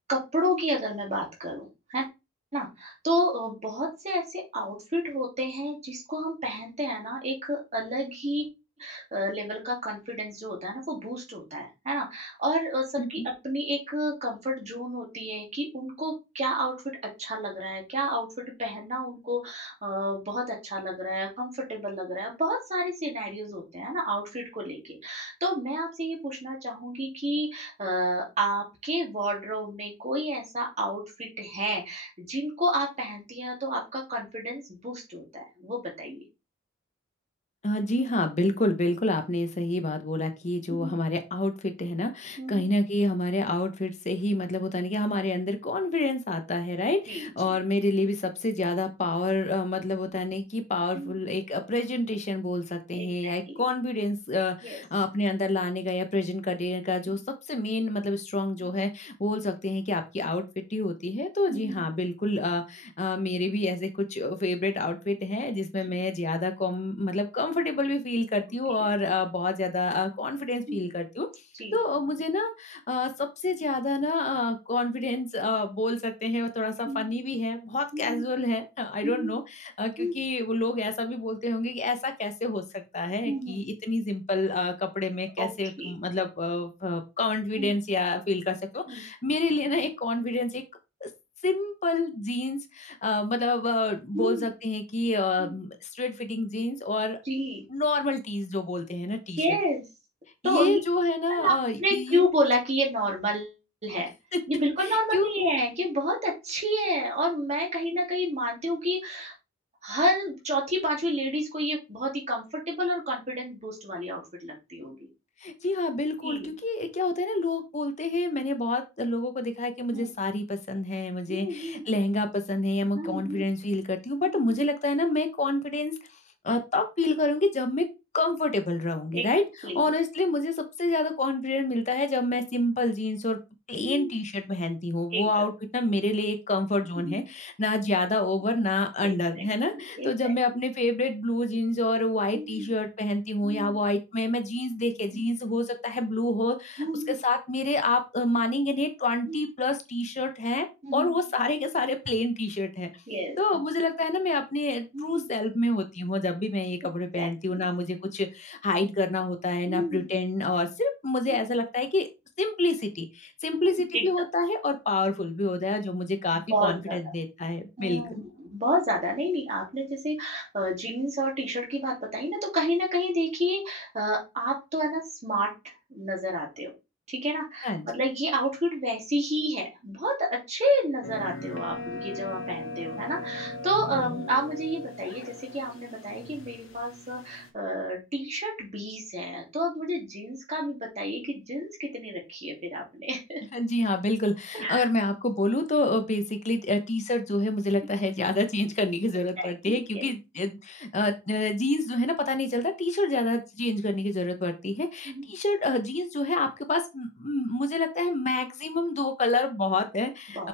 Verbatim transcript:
कपड़ों की अगर मैं बात करूँ, है ना? तो अ, बहुत से ऐसे आउटफिट होते हैं जिसको हम पहनते हैं ना, एक अलग ही अ, लेवल का कॉन्फिडेंस जो होता है ना वो बूस्ट होता है, है ना? और अ, हुँ, सबकी हुँ। अपनी एक कंफर्ट ज़ोन होती है कि उनको क्या आउटफिट अच्छा लग रहा है, क्या आउटफिट पहनना उनको अ, बहुत अच्छा लग रहा है, कंफर्टेबल लग रहा है। बहुत सारे सिनेरियोज़ होते हैं ना आउटफिट को लेके। तो मैं आपसे ये पूछना चाहूँगी कि अ, आपके वार्डरोब में कोई ऐसा आउटफिट है जिनको आप पहनती हैं तो आपका कॉन्फिडेंस बूस्ट होता है? वो बताइए? अ, जी हाँ, बिल्कुल, बिल्कुल आपने सही बात बोला कि जो हुँ, हमारे आउटफिट है ना, हुँ। कहीं न कहीं हमारे आउटफिट से ही मतलब होता है ना कि हमारे अंदर कॉन्फिडेंस आता है, राइट? जी, जी। और मेरे लिए भी सबसे ज़्यादा पावर अ, मतलब होता है ना कि हुँ, पावरफुल एक प्रेज़ेंटेशन बोल सकते हैं या एक एग्ज़ैक्टली, कॉन्फिडेंस अ, यस। अपने अंदर लाने का या प्रेज़ेंट करने का जो सबसे मेन मतलब स्ट्रॉन्ग जो है, बोल सकते हैं कि आपकी आउटफिट ही होती है। तो जी हाँ, हुँ, बिल्कुल अ अ, मेरे भी ऐसे कुछ फेवरेट आउटफिट हैं जिसमें हुँ, मैं ज़्यादा कम मतलब कंफर्टेबल भी फील करती हूँ ओके। और अ, बहुत ज़्यादा अ, कॉन्फिडेंस हुँ, फील करती हूँ। जी। तो अ, मुझे ना अ, सबसे ज़्यादा ना अ, कॉन्फिडेंस अ, बोल सकते हैं वो थोड़ा-सा हुँ, फ़नी भी है, बहुत हुँ, कैज़ुअल है आई डोंट नो अ, हुँ, क्योंकि वो लोग ऐसा भी बोलते होंगे कि ऐसा कैसे हो सकता है हुँ, कि हुँ, इतनी सिंपल अ, कपड़े में कैसे ओके। मतलब अ, फ हुँ, कॉन्फिडेंस या फील कर सकते हो। हुँ, मेरे लिए ना एक कॉन्फिडेंस एक सिंपल जीन्स अ, मतलब अ, बोल हुँ, सकते हैं कि अ, हुँ, स्ट्रेट फिटिंग जीन्स और जी, नॉर्मल टीज जो बोलते हैं ना टी शर्ट यस। तो ये ये जो है ना कल अ, आपने ये क्यों बोला कि ये नॉर्मल है? ये बिल्कुल नॉर्मल क्यों नहीं है, ये बहुत अच्छी है और मैं कहीं न कहीं मानती हूँ कि हर चौथी पाँचवीं लेडीज़ को ये बहुत ही कंफर्टेबल और कॉन्फिडेंस बूस्ट वाली आउटफिट लगती होगी। जी हाँ, बिल्कुल, जी। क्योंकि क्या होता है ना लोग बोलते हैं मैंने बहुत लोगों को देखा है कि मुझे हुँ, साड़ी पसंद है, मुझे हुँ, हुँ, लहंगा पसंद है या मैं हुँ, हुँ, कॉन्फिडेंस फ़ील करती हूँ। बट मुझे लगता है ना मैं कॉन्फिडेंस अ, तब फ़ील करूँगी जब मैं कंफर्टेबल रहूँगी, राइट? एग्ज़ैक्टली। ऑनेस्टली मुझे सबसे ज़्यादा कॉन्फिडेंस मिलता है जब मैं सिंपल जीन्स और प्लेन हुँ, टी-शर्ट पहनती हूँ। वो एकदम। आउटफिट ना मेरे लिए एक कम्फर्ट ज़ोन है, ना ज़्यादा ओवर ना अंडर, है ना? एग्ज़ैक्टली, तो जब मैं एग्ज़ैक्टली। अपने फेवरेट ब्लू जीन्स और व्हाइट हुँ, टी-शर्ट पहनती हूँ या हुँ, व्हाइट में मैं जीन्स देखिए जीन्स हो सकता है ब्लू हो, उसके हुँ, साथ मेरे आप अ, मानेंगे नहीं हुँ, ट्वेंटी प्लस टी-शर्ट हैं और हुँ, वो सारे के सारे प्लेन टी-शर्ट हैं। यस। तो मुझे लगता है ना मैं अपने ट्रू हुँ, सेल्फ में होती हूँ जब भी मैं ये कपड़े पहनती हूँ, एग्ज़ैक्टली। ना मुझे कुछ हाइड करना होता है, ना हुँ, प्रिटेंड और सिर्फ मुझे ऐसा लगता है कि सिंप्लिसिटी हुँ, सिंप्लिसिटी भी एकदम, होता है और पावरफुल भी होता है जो मुझे काफ़ी बहुत कॉन्फिडेंस ज़्यादा। देता है। बिल्कुल। हुँ, बहुत ज़्यादा। नहीं, नहीं, आपने जैसे अ, जीन्स और टी-शर्ट की बात बताई ना, तो कहीं न कहीं देखिए अ, आप तो है ना स्मार्ट नज़र आते हो, ठीक है ना? हाँ जी। मतलब ये आउटफिट वैसी ही है, बहुत अच्छे नज़र आते हो आप, ये जो आप पहनते हो, है ना? तो अम, आप मुझे ये बताइए जैसे कि आपने बताया कि मेरे पास अ, टी-शर्ट बीस है, तो अब मुझे जीन्स का भी बताइए कि जीन्स कितनी रखी है फिर आपने? हाँ जी, हाँ, बिल्कुल। अगर मैं आपको बोलूँ तो अ, बेसिकली अ, टी-शर्ट जो है मुझे लगता है ज़्यादा चेंज करने की ज़रूरत पड़ती है एग्ज़ैक्टली, क्योंकि यस। अ अ, जीन्स जो है ना पता नहीं चलता, टी-शर्ट ज़्यादा चेंज करने की ज़रूरत पड़ती है। हुँ, टी-शर्ट अ, जीन्स जो है आपके पास उम उम, मुझे लगता है मैक्सिमम दो कलर बहुत है। बहुत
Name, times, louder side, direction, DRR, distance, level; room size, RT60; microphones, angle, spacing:
voice 1, 0.1-2.1 2.5-8.4 8.8-36.2 40.8-40.9 42.4-42.6 47.1-47.3 50.9-51.2 52.9-53.6 54.6-54.8 57.1-57.2 58.6-58.8 61.5-61.9 65.9-66.0 70.7-70.8 71.6-71.7 76.8-77.1 77.9-78.2 79.0-79.3 80.0-80.2 83.2-83.7 85.4-85.5 85.8-85.9 87.6-87.7 88.9-89.0 94.1-94.5 95.4-95.5 97.2-97.6 99.4-99.8 100.4-100.8 101.4-104.1 104.5-109.3 109.8-115.1 116.2-116.5 119.9-120.1 121.3-121.8 122.9-123.4 124.2-124.7 129.1-129.3 129.6-130.0 133.8-134.1 135.1-135.5 137.0-137.3 139.0-139.5 139.7-140.3 142.3-142.7 143.4-143.8 145.0-145.3 146.8-147.2 149.3-149.4 150.8-151.2 153.1-153.4 154.9-155.3 157.1-157.6 159.7-160.1 161.3-161.4 163.6-164.1 166.5-167.0 167.8-176.7 177.1-193.4 194.5-194.8 199.4-200.1 205.1-205.2 210.4-210.5, equal, 35° right, 0 dB, 2.7 m, -30 dB
voice 2, 13.0-13.3 37.6-57.2 57.5-60.4 60.7-71.3 71.7-90.6 91.0-91.1 91.4-97.2 97.7-99.4 100.4-102.2 104.3-104.4 104.9-105.3 115.4-125.9 126.4-127.9 128.1-129.4 129.7-133.4 133.7-150.7 150.9-152.9 153.4-162.1 162.4-168.2 177.6-177.9 193.5-210.5, left 2 dB, 35° left, 8 dB, 0.8 m, -28 dB
sound 1, 181.0-187.5, left 2 dB, 85° left, 1.5 m, -38 dB
7.0 x 5.1 x 3.4 m, 0.25 s
head